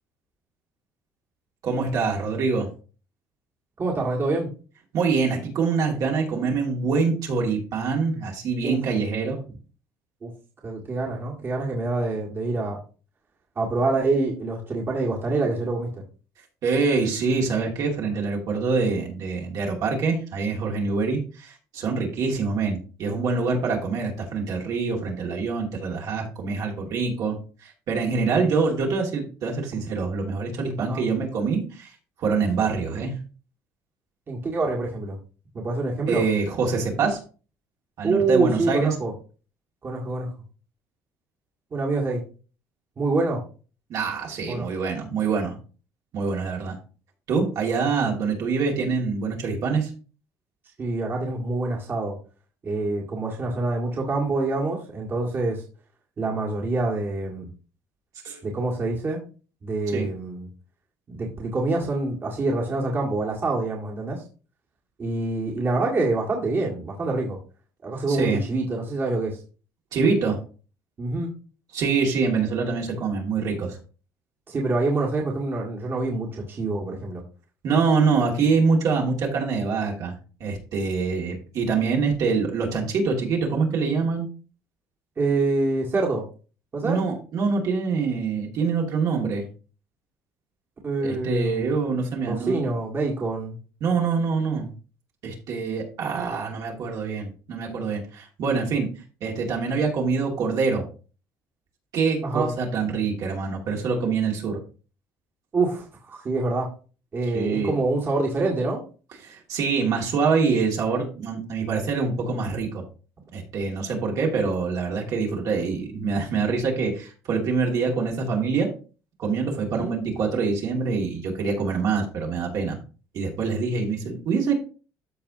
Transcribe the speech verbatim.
¿Cómo estás, Rodrigo? ¿Cómo estás, Ray? ¿Todo bien? Muy bien, aquí con unas ganas de comerme un buen choripán, así bien Uf, callejero. uf, qué, qué ganas, ¿no? Qué ganas que me da de, de ir a, a probar ahí los choripanes de Costanera que seguro comiste. Ey, sí, ¿sabes qué? Frente al aeropuerto de, de, de Aeroparque, ahí en Jorge Newbery, son riquísimos, men. Y es un buen lugar para comer, estás frente al río, frente al avión, te relajas, comes algo rico. Pero en general, yo, yo te voy a decir, te voy a ser sincero, los mejores choripán que Ajá. yo me comí fueron en barrios, ¿eh? ¿En qué barrio, por ejemplo? ¿Me puedes hacer un ejemplo? Eh, José Cepaz, al norte de Uh, Buenos sí, Aires. conozco. Conozco, conozco. Un amigo es de ahí. Muy bueno, Ah, sí, ¿o muy no? bueno, muy bueno, muy bueno, de verdad. ¿Tú, allá donde tú vives, tienen buenos choripanes? Sí, acá tenemos muy buen asado. Eh, como es una zona de mucho campo, digamos, entonces la mayoría de, de ¿cómo se dice? De, Sí. de, de comidas son así relacionadas al campo, al asado, digamos, ¿entendés? Y, y la verdad que bastante bien, bastante rico. Acá se come mucho Sí. chivito, no sé si sabes lo que es. ¿Chivito? Ujú. Sí, sí, en Venezuela también se comen, muy ricos. Sí, pero ahí en Buenos Aires, por ejemplo, no- yo no vi mucho chivo, por ejemplo. No, no, aquí hay mucha, mucha carne de vaca. Este, y también este, lo- los chanchitos chiquitos, ¿cómo es que le llaman? Eh, cerdo, ¿puede ser? No, no, no, tiene, tienen otro nombre. Este, Eh, oh, no se me no. tocino, bacon. No, no, no, no. Este, ah, no me acuerdo bien, no me acuerdo bien. Bueno, en fin, este, también había comido cordero. Qué Ajá. cosa tan rica, hermano, pero eso lo comí en el sur. Uf, sí, es verdad. Eh, es como Sí. un sabor diferente, ¿no? Sí, más suave y el sabor, a a mi parecer, un poco más rico. Este, no sé por qué, pero la verdad es que disfruté y me da, me da risa que fue el primer día con esa familia comiendo, fue para un Ujú. veinticuatro de diciembre y yo quería comer más, pero me da pena. Y después les dije y me dice,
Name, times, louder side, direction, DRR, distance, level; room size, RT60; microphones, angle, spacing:
voice 1, 1.6-2.7 4.9-9.4 16.6-27.4 27.6-31.9 32.2-33.1 36.1-37.2 38.0-38.9 43.9-45.5 46.1-46.8 47.3-49.9 58.2-58.4 59.9-60.1 68.1-68.4 69.9-70.4 71.7-73.8 77.6-80.1 80.4-84.3 86.8-89.5 91.0-92.6 93.8-94.7 95.2-98.9 99.2-100.8 101.9-104.6 107.3-107.7 109.2-112.8 113.3-118.7 119.2-122.8 123.1-124.5, right 4 dB, 60° right, 0 dB, 2.3 m, -25 dB
voice 2, 3.8-4.5 8.6-8.8 10.2-10.3 10.6-12.8 13.6-16.0 28.3-28.5 30.8-31.0 32.6-32.7 34.3-35.2 35.5-36.2 38.0-39.1 39.8-40.3 41.7-42.2 43.0-43.4 44.5-44.7 50.8-52.1 52.6-55.6 56.2-57.5 58.4-59.2 59.6-60.5 61.1-64.2 65.0-67.4 67.8-69.4 71.0-71.3 74.5-77.2 85.2-86.2 86.7-87.0 90.8-91.7 92.3-93.6 102.2-102.5 105.5-106.7 107.1-108.8 119.7-119.9, right 3 dB, 30° right, -2 dB, 1.9 m, -26 dB
13.5 x 4.5 x 2.8 m, 0.37 s
cardioid pair, 125°, 7 cm